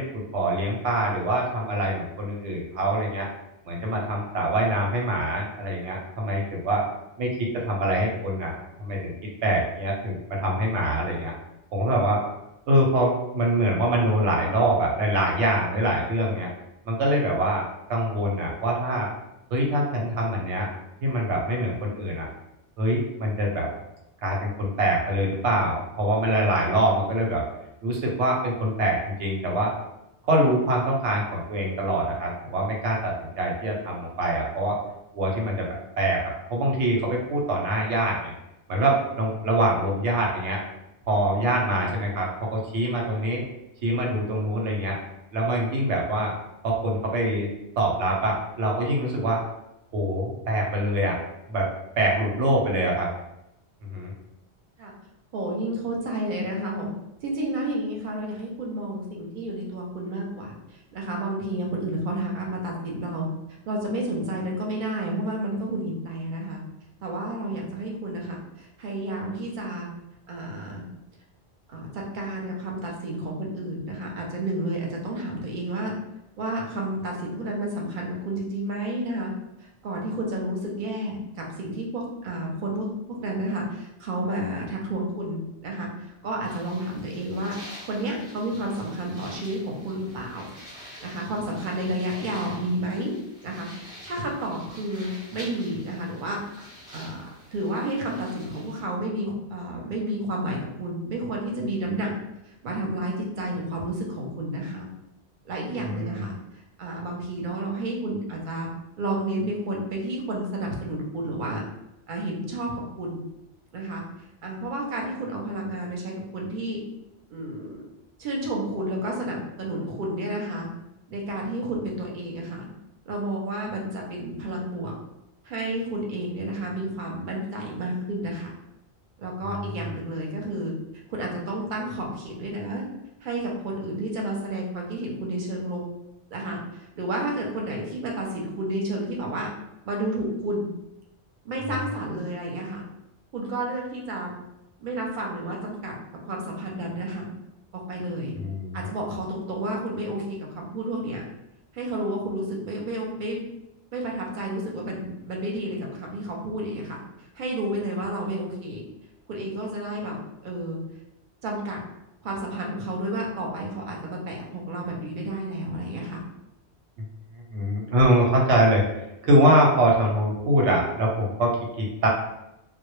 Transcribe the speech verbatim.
ขุดบ่อเลี้ยงปลาหรือว่าทำอะไรเหมือนคนอื่นๆเขาอะไรเงี้ยเหมือนจะมาทำสระว่ายน้ำให้หมาอะไรอย่างเงี้ยทำไมถึงว่าไม่คิดจะทำอะไรให้คนอะทำไมถึงคิดแปลกเงี้ยถึงมาทำให้หมาอะไรเงี้ยผมก็แบบว่าเออพอมันเหมือนว่ามันโดนหลายรอบอะหลายๆอย่างหลายๆเรื่องเนี้ยมันก็เลยแบบว่ากังวลอะว่าถ้าเฮ้ยถ้าฉันทำอันเนี้ยที่มันแบบไม่เหมือนคนอื่นอะ เฮ้ยมันจะแบบกลายเป็นคนแปลกไปเลยหรือเปล่าเพราะว่ามันหลายๆรอบมันก็เลยแบบรู้สึกว่าเป็นคนแปลกจริงๆแต่ว่าก็รู้ความต้องการของตัวเองตลอดอะครับแต่ว่าไม่กล้าตัดสินใจที่จะทำลงไปอะเพราะว่ากลัวที่มันจะแบบแปลกอะเพราะบางทีเขาไปพูดต่อหน้าญาติเนี่ยเหมือนแบบระระหว่างรวมญาติอย่างเงี้ยพอญาติมาใช่ไหมครับพอเขาชี้มาตรงนี้ชี้มาดูตรงนู้นอะไรเงี้ยแล้วมันยิ่งแบบว่าพอคนเขาไปตอบรับอะเราก็ยิ่งรู้สึกว่า โอ้โฮแปลกไปเลยอะแบบแปลกหลุดโลกไปเลยอะครับอือฮึค่ะโอ้โฮยิ่งเข้าใจเลยนะคะโอ้จริงๆแล้วอย่างงี้ค่ะเราอยากให้คุณมองสิ่งที่อยู่ในตัวคุณมากกว่านะคะบางทีอะคนอื่นเขาทักอะมาตัดสินเราเราจะไม่สนใจมันก็ไม่ได้เพราะว่ามันก็หงุดหงิดใจอะนะคะแต่ว่าเราอยากจะให้คุณน่ะค่ะพยายามที่จะอ่าอ่าจัดการกับคำตัดสินของคนอื่นนะคะอาจจะหนึ่งเลยอาจจะต้องถามตัวเองว่าว่าคำตัดสินพวกนั้นมันสำคัญกับคุณจริงๆไหมนะคะก่อนที่คุณจะรู้สึกแย่กับสิ่งที่พวกอ่าคนพวกพวกนั้นน่ะค่ะเขามาทักท้วงคุณนะคะก็อาจจะลองถามตัวเองว่าคนเนี้ยเขามีความสำคัญต่อชีวิตของคุณหรือเปล่านะคะความสำคัญในระยะยาวมีไหมนะคะถ้าคำตอบคือไม่มีนะคะหรือว่าอ่าถือว่าให้คำตัดสินของพวกเขาไม่มีเอ่อไม่มีความหมายกับคุณไม่ควรที่จะมีน้ำหนักมาทำร้ายจิตใจหรือความรู้สึกของคุณนะคะและอีกออืย่างหนึ่งอะค่ะมอ่าบางทีเนาะเราให้คุณอาจจะลองเน้นไปคนไปที่คนสนับสนุนคุณหรือว่าอ่าเห็นชอบกับคุณนะคะอ่าเพราะว่าการที่คุณเอาพลังงานไปใช้กับคนที่อืมชื่นชมคุณแล้วก็สนับสนุนคุณเนี่ยนะคะในการที่คุณเป็นตัวเองอะค่ะเรามองว่ามันจะเป็นพลังบวกให้คุณเองเนี่ยนะคะมีความมั่นใจมากขึ้นน่ะค่ะแล้วก็อีกอย่างหนึ่งเลยก็คือคุณอาจจะต้องตั้งขอบเขตด้วยนะให้กับคนอื่นที่จะมาแสดงความคิดเห็นคุณในเชิงลบนะคะหรือว่าถ้าเกิดคนไหนที่มาตัดสินคุณในเชิงที่แบบว่ามาดูถูกคุณไม่สร้างสรรค์เลยอะไรอย่างเงี้ยค่ะคุณก็เลือกที่จะไม่รับฟังหรือว่าจำกัดกับความสัมพันธ์นั้นน่ะค่ะออกไปเลยอือาจจะบอกมเขาตรงๆว่าคุณไม่โอเคกับคำพูดพวกเนี้ยให้เขารู้ว่าคุณรู้สึกไม่ไม่โอไม่ไม่ประทับใจรู้สึกว่ามันมันไม่ดีเลยกับคำที่เขาพูดอย่างเงี้ยค่ะให้รู้ไว้เลยว่าเราไม่โอเคคุณเองก็จะได้แบบเอ่อจำกัดความสัมพันธ์ของเขาด้วยว่าต่อไปเขาอาจจะมาแตะของเราแบบนี้ไม่ได้แล้วอะไรอย่างเงี้ยค่ะอืมเออเข้าใจเลยคือว่าพอทางนู้นพูดอะแล้วผมก็คิดๆต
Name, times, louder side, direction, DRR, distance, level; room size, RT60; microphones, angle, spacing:
voice 1, 0.0-3.3 3.6-6.8 7.2-8.5 8.8-9.1 9.4-11.3 11.7-12.2 12.7-16.5 16.8-17.6 17.9-19.1 19.5-20.7 21.0-22.3 22.8-23.7 24.2-27.4 27.8-29.7 30.2-34.8 35.1-35.7 36.0-38.3 38.7-40.6 41.1-43.4 43.8-45.0 45.3-46.3 46.6-47.5 47.8-49.4 49.9-51.2 51.5-51.7 52.0-53.1 53.8-54.1 105.8-106.3 129.6-129.9 141.7-141.8 148.4-148.9 167.0-167.1 167.5-172.1, right 1 dB, 90° right, -1 dB, 0.9 m, -24 dB
voice 2, 55.3-56.9 57.2-60.5 60.9-63.3 63.7-66.6 67.0-69.9 70.3-70.8 71.7-75.9 76.4-79.3 79.8-87.5 87.9-90.5 91.0-93.1 93.4-93.7 94.1-96.4 96.9-97.2 97.5-102.1 102.6-104.9 105.5-106.3 106.8-108.7 109.0-111.6 112.1-113.2 113.7-114.0 114.4-116.8 117.3-117.8 118.2-120.7 121.1-122.7 123.1-124.9 125.4-128.5 129.2-130.7 131.1-132.8 133.2-135.8 136.3-139.5 139.8-140.7 141.4-142.8 143.3-144.3 144.8-147.3 147.7-148.4 148.7-151.2 151.7-153.4 153.9-157.0 157.4-158.8 159.3-160.2 160.4-160.8 161.4-161.8 162.2-166.2, right 1 dB, 55° right, -1 dB, 0.6 m, -31 dB
sound 1, 86.4-98.8, equal, 5° right, 0.6 m, -47 dB
2.1 x 2.0 x 3.0 m, 0.89 s
omnidirectional pair, 1.1 m